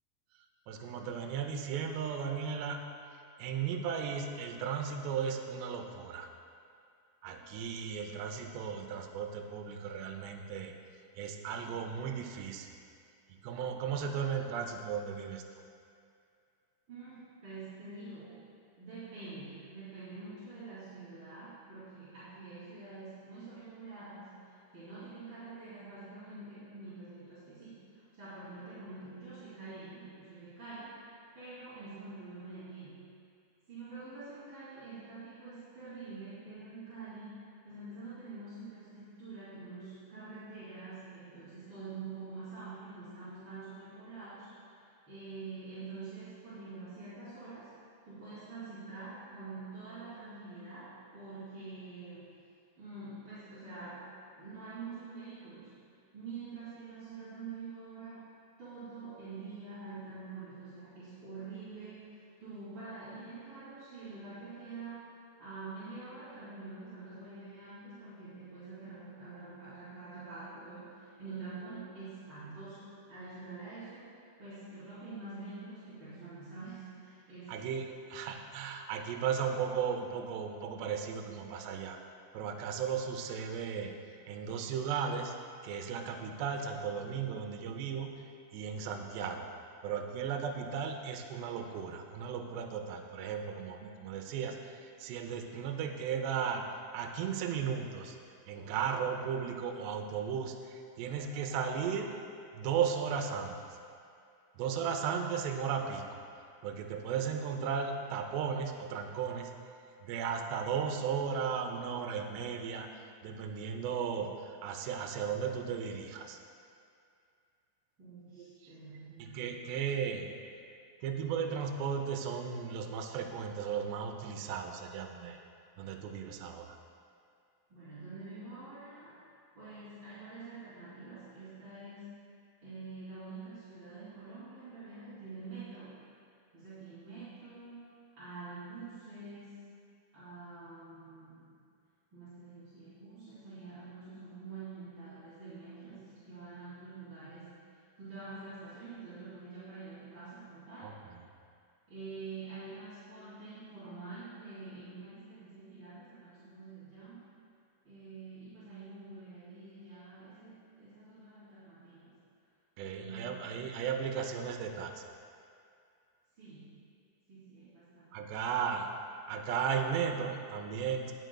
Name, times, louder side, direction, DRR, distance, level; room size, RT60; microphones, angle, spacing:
voice 1, 0.7-2.8 3.4-6.3 7.2-10.7 11.2-12.7 13.4-15.4 77.5-82.0 82.3-83.9 84.3-85.3 85.6-88.1 88.5-89.5 89.8-96.6 96.9-98.2 98.5-102.1 102.5-103.6 104.6-106.0 106.6-109.5 110.0-112.9 113.2-116.4 118.4-118.7 119.2-120.3 121.0-125.4 125.8-126.8 150.8-150.9 162.8-165.0 168.1-168.9 169.3-171.1, right 7 dB, 85° right, 3 dB, 2.4 m, -35 dB
voice 2, 16.9-18.4 18.8-30.9 31.3-33.0 33.7-47.7 48.0-52.3 52.8-54.0 54.4-55.7 56.1-58.3 58.6-65.1 65.4-74.1 74.4-77.7 118.0-119.5 127.7-129.2 129.5-132.2 132.6-135.9 136.5-137.8 138.1-139.6 140.1-141.5 142.1-147.5 148.0-150.9 151.9-157.3 157.8-162.1 162.8-163.5 166.3-166.7 167.3-168.3, right 3 dB, 30° right, -15 dB, 2.6 m, -46 dB
18.0 x 7.7 x 2.3 m, 2.3 s
omnidirectional pair, 5.7 m